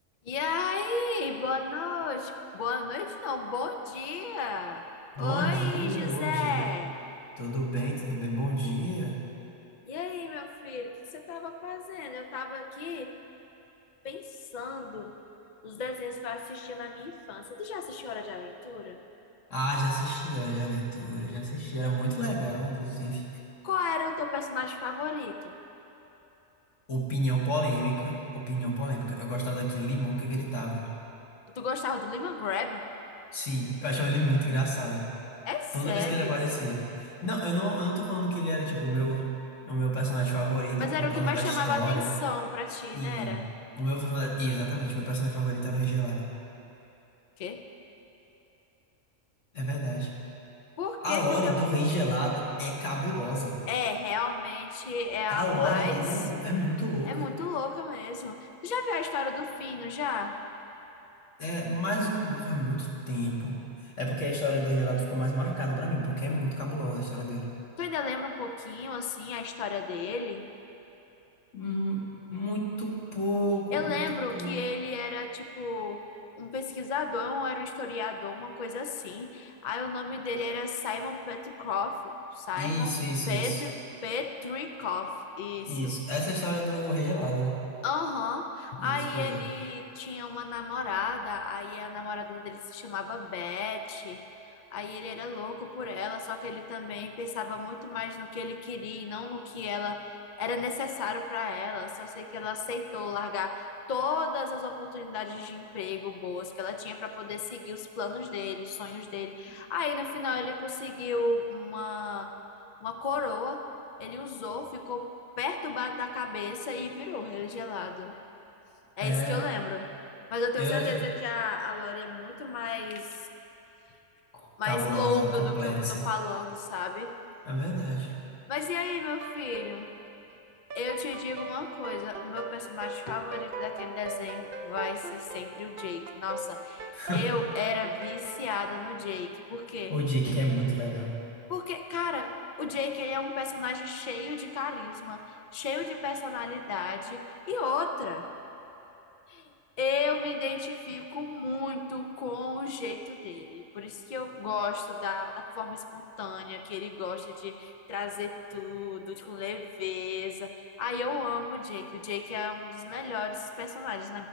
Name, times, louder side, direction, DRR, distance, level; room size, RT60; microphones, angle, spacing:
voice 1, 0.2-4.8 5.2-6.9 9.9-13.1 14.0-14.3 14.5-15.2 15.6-19.0 23.6-25.4 31.6-32.8 35.4-36.7 40.8-43.5 47.4-47.6 50.8-51.6 53.7-56.0 57.1-60.4 67.8-70.4 73.7-76.0 76.4-83.8 84.0-86.0 87.8-94.2 94.5-112.3 112.8-113.6 114.0-118.1 119.0-119.9 120.3-123.2 124.6-127.1 128.5-129.9 130.7-139.9 141.5-142.3 142.6-148.2 149.3-149.5 149.8-164.3, left 4 dB, 50° left, 6 dB, 0.6 m, -34 dB
voice 2, 5.2-6.7 7.4-9.2 19.5-23.2 26.9-30.9 33.3-35.0 35.7-39.3 39.7-42.1 42.9-43.4 43.8-46.2 49.5-50.1 51.0-53.6 55.3-57.3 61.4-63.6 63.8-67.5 71.5-74.6 82.6-83.6 85.7-87.6 88.8-89.4 119.0-119.4 120.6-121.0 124.3-126.1 127.5-128.1 136.9-137.3 139.9-141.2, equal, 80° left, -2 dB, 1.9 m, -30 dB
sound 1, 129.2-130.4 130.7-138.6, right 3 dB, 50° right, 0.8 m, -40 dB
13.0 x 10.5 x 4.1 m, 3.0 s
omnidirectional pair, 1.3 m